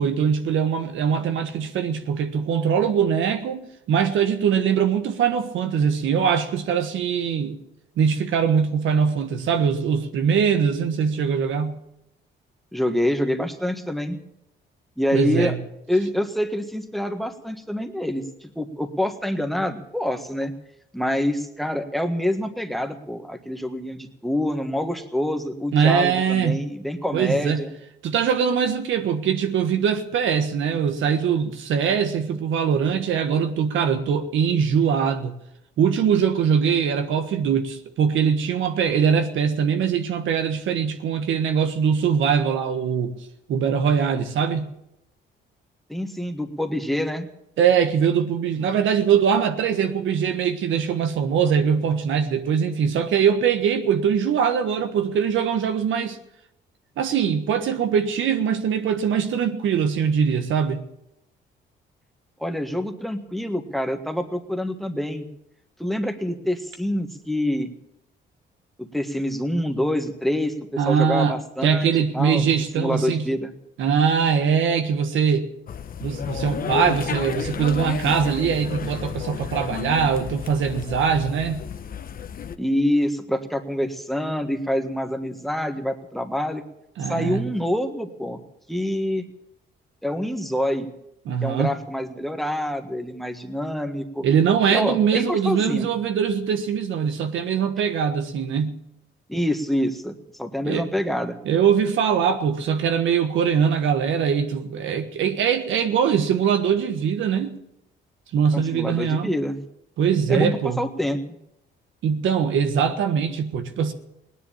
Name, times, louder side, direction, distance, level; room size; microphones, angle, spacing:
voice 1, 0.0-7.6 8.0-11.8 15.1-15.5 25.7-26.7 27.1-27.6 28.0-35.4 35.8-43.1 43.5-44.7 47.6-56.2 57.0-60.8 70.8-73.3 73.8-75.5 76.0-81.6 87.0-87.5 91.3-91.7 94.2-98.8 100.6-100.8 101.4-107.5 108.3-109.3 110.0-110.8 112.0-113.9, right 7 dB, 80° right, 1.4 m, -22 dB
voice 2, 12.7-14.2 15.0-15.6 15.9-20.5 20.9-27.7 45.9-47.3 62.4-65.3 65.8-67.7 68.8-71.9 72.1-73.5 82.6-86.6 87.1-88.4 88.7-89.2 90.0-90.9 91.4-94.2 94.7-95.9 99.3-101.4 108.5-109.6 110.3-111.2, left 1 dB, ahead, 1.5 m, -26 dB
sound 1, 75.7-82.6, left 8 dB, 45° left, 0.9 m, -31 dB
18.0 x 10.0 x 7.3 m
cardioid pair, 90°, 20 cm